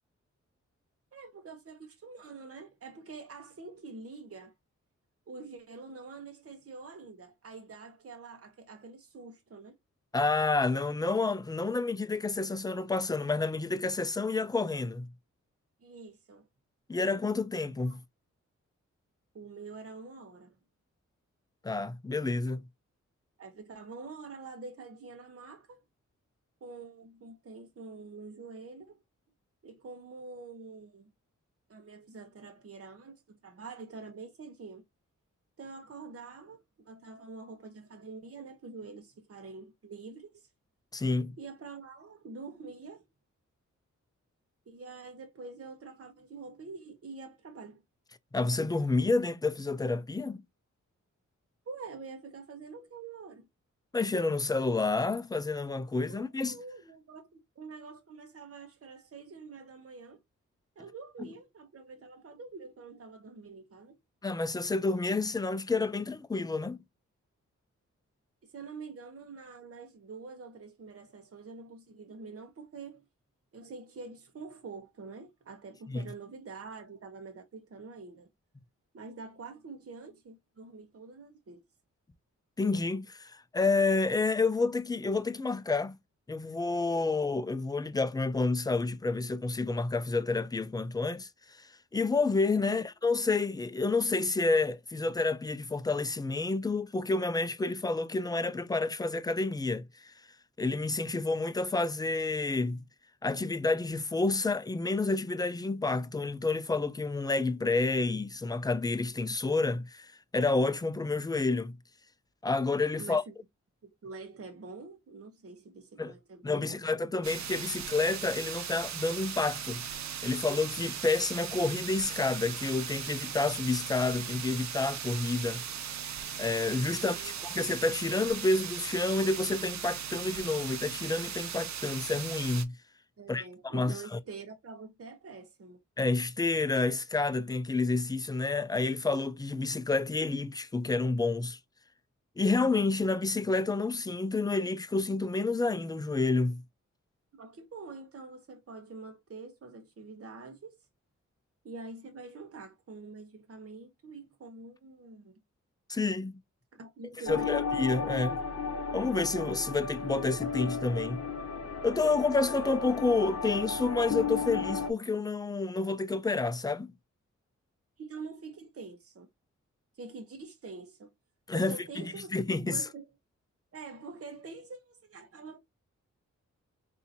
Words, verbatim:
É porque eu fui acostumando, né? É porque assim que liga, o gelo não anestesiou ainda. Aí dá aquela, aque- aquele susto, né? Ah, não, não, não na medida que as sessões foram passando, mas na medida que a sessão ia correndo. Isso. E era quanto tempo? O meu era uma hora. Tá, beleza. Aí ficava uma hora lá deitadinha na maca, com, com tênis no, no joelho. E como a minha fisioterapia era antes do trabalho, então era bem cedinho. Então eu acordava, botava uma roupa de academia, né, para os joelhos ficarem livres. Sim. Ia para lá, dormia, e aí depois eu trocava de roupa e, e ia para o trabalho. Ah, você dormia dentro da fisioterapia? Ué, eu ia ficar fazendo o que uma hora? Mexendo no celular, fazendo alguma coisa, mas O negócio, o negócio começava, acho que era seis e meia da manhã. Eu dormia, aproveitava para dormir, porque eu não estava dormindo em casa. ah, mas se você dormia, é sinal de que era bem tranquilo, né? E se eu não me engano, na- nas duas ou três primeiras sessões eu não consegui dormir, não, porque eu sentia desconforto, né? Até porque Sim. era novidade, estava me adaptando ainda. Mas da quarta em diante, dormi todas as vezes. Entendi. É, é, eu vou ter que, eu vou ter que marcar. Eu vou, eu vou ligar para o meu plano de saúde para ver se eu consigo marcar fisioterapia o quanto antes. E vou ver, né? Eu não sei, eu não sei se é fisioterapia de fortalecimento, porque o meu médico ele falou que não era preparado de fazer academia. Ele me incentivou muito a fazer atividades de força e menos atividades de impacto. Então ele falou que um leg press, uma cadeira extensora, era ótimo para o meu joelho. Agora ele Mas se bicicleta é bom, não sei se bicicleta é não, bom. bicicleta também, porque bicicleta ele não tá dando impacto. Ele falou que péssima é corrida e escada, que eu tenho que evitar subir escada, eu tenho que evitar a corrida. É, justamente porque você tá tirando o peso do chão e depois você tá impactando de novo. E tá tirando e tá impactando. Isso é ruim para É, então inflamação. esteira para você é péssimo. É, esteira, escada, tem aquele exercício, né? Aí ele falou que de bicicleta e elíptico, que eram bons. E realmente, na bicicleta eu não sinto, e no elíptico eu sinto menos ainda o joelho. Ó, que bom, então você pode manter suas atividades e aí você vai juntar com o medicamento e com Sim. a fisioterapia. Fisioterapia, é. Vamos ver se, se vai ter que botar esse tente também. Eu tô, eu confesso que eu tô um pouco tenso, mas eu tô feliz porque eu não, não vou ter que operar, sabe? Então não fique tenso, fique distenso. Porque Fique tenso você, tenso. é, porque tenso você já estava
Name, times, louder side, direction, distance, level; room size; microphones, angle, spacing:
voice 1, 1.1-4.5 5.3-9.7 15.8-16.5 17.9-18.0 19.3-20.6 23.4-25.8 26.6-29.0 29.6-31.1 31.7-34.8 35.6-40.5 41.4-43.0 44.7-47.8 51.7-53.5 56.1-57.3 57.6-60.2 60.8-63.9 68.5-73.0 73.5-78.3 78.9-81.6 92.6-92.9 113.0-113.3 113.8-116.9 126.9-127.4 133.2-135.8 147.3-150.8 151.6-155.4 156.7-157.5 168.0-169.3 169.9-171.1 171.5-173.1 173.7-175.6, right 4 dB, 50° right, 1.0 m, -46 dB
voice 2, 10.1-15.1 16.9-18.0 21.6-22.6 40.9-41.4 48.3-50.4 53.9-56.6 61.2-61.3 64.2-66.8 75.9-76.0 82.6-85.9 86.3-91.3 91.6-91.7 91.9-100.1 100.6-102.8 103.2-110.1 110.3-111.8 112.4-113.2 116.0-116.1 116.4-119.8 120.2-125.6 126.4-132.7 133.3-134.2 136.0-141.6 142.4-146.6 155.9-156.4 157.3-158.4 158.9-161.2 161.8-166.9 171.5-172.8, left 3 dB, 15° left, 0.4 m, -29 dB
sound 1, 117.2-132.6, right 9 dB, 65° right, 0.6 m, -38 dB
sound 2, 157.3-164.9, left 5 dB, 55° left, 0.8 m, -34 dB
3.9 x 2.8 x 2.7 m
cardioid pair, 75°, 30 cm